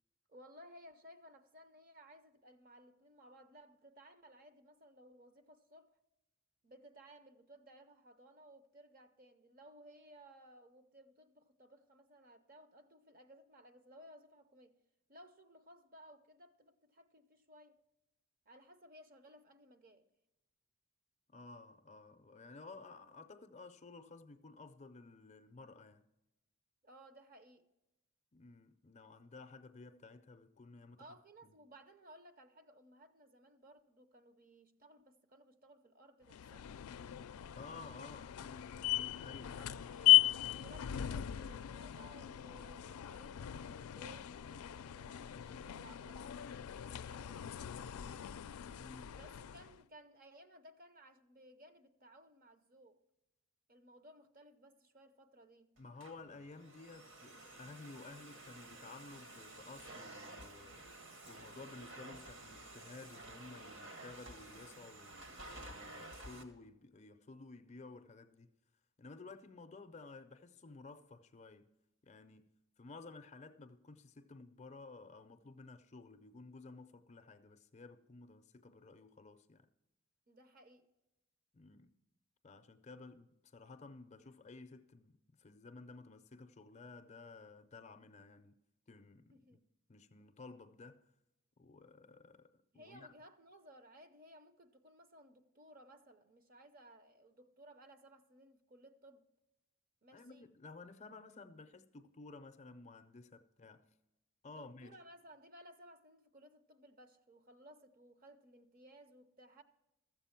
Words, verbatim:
والله هي شايفة نفسها ان هي عايزة تبقى مع الاتنين مع بعض. لا، بتتعامل عادي، مثلا لو وظيفة الصبح بتتعامل، بتودي عيالها حضانة وبترجع تاني لو هي، وبتطبخ طبخها مثلا على بتاع وتقضي، وفي الأجازات مع الأجازة لو هي وظيفة حكومية. لو شغل خاص بقى وكده بتبقى بتتحكم فيه شوية، على حسب هي شغالة في أنهي مجال. اه اه يعني هو اعتقد اه الشغل الخاص بيكون افضل لل- للمرأة يعني. اه ده حقيقي. مم. لو عندها حاجة بيه بتاعتها بتكون هي اه في ناس، متحكمة. وبعدين هقول لك على حاجة، أمهاتنا زمان برضو كانوا بيشتغلوا، بس كانوا بيشتغلوا في الأرض نفسها مش في الشغل. اه اه ايوه. ويربوا ولادهم ويخدموهم ويساعدوهم في البيت، بس كان كان ايامها ده كان عش- بجانب التعاون مع الزوج. الموضوع مختلف بس شوية الفترة دي. ما هو الأيام ديت أهلي وأهلك كانوا بيتعاملوا ب- بأصل و- والموضوع بالنسبة لهم كان اجتهاد، وإن هم يشتغلوا ويسعوا وي- ويحصدوا ويبي- يحصدوا ويبيعوا والحاجات دي. إنما دلوقتي الموضوع بقى بحسه مرفه شوية. يعني في معظم الحالات ما بتكونش الست مجبرة أو مطلوب منها الشغل، بيكون جوزها موفر كل حاجة، بس هي بتكون متمسكة بالرأي وخلاص يعني. ده حقيقي. مم. فعشان كده ب- بصراحة بشوف أي ست في الزمن ده متمسكة بشغلها ده دلع منها يعني. ت- مش مطالبة بده و... هي ويعني. وجهات نظر عادي، هي ممكن تكون مثلا دكتورة مثلا مش عايزة، دكتورة بقالها سبع سنين في كلية طب، أي ماشي. ماشي، لو هنفهمها مثلا بنحس دكتورة مثلا مهندسة بتاع اه ماشي. دكتورة مثلا دي بقالها سبع سنين في كلية الطب البشري، وخلصت وخدت الامتياز وبتاع،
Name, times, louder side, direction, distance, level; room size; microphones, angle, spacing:
voice 1, 0.3-6.0 6.6-14.8 15.1-17.8 18.5-20.1 26.8-27.7 31.0-36.7 39.6-48.2 49.1-53.0 53.7-55.7 80.3-80.9 89.3-89.6 92.7-99.3 100.0-100.5 104.5-109.6, right 1 dB, 40° right, 0.7 m, -60 dB
voice 2, 21.3-26.1 28.3-31.1 31.4-31.6 37.5-39.7 48.8-49.2 55.8-60.9 61.3-68.5 69.0-71.7 72.0-79.7 81.5-81.9 82.4-88.6 88.9-89.6 89.9-91.1 91.6-93.1 100.1-103.9 104.4-104.9, left 3 dB, 30° left, 0.5 m, -54 dB
sound 1, 36.3-49.8, left 15 dB, 90° left, 0.4 m, -36 dB
Domestic sounds home sounds, 55.8-66.4, right 2 dB, 60° right, 1.3 m, -52 dB
13.5 x 7.5 x 5.8 m
head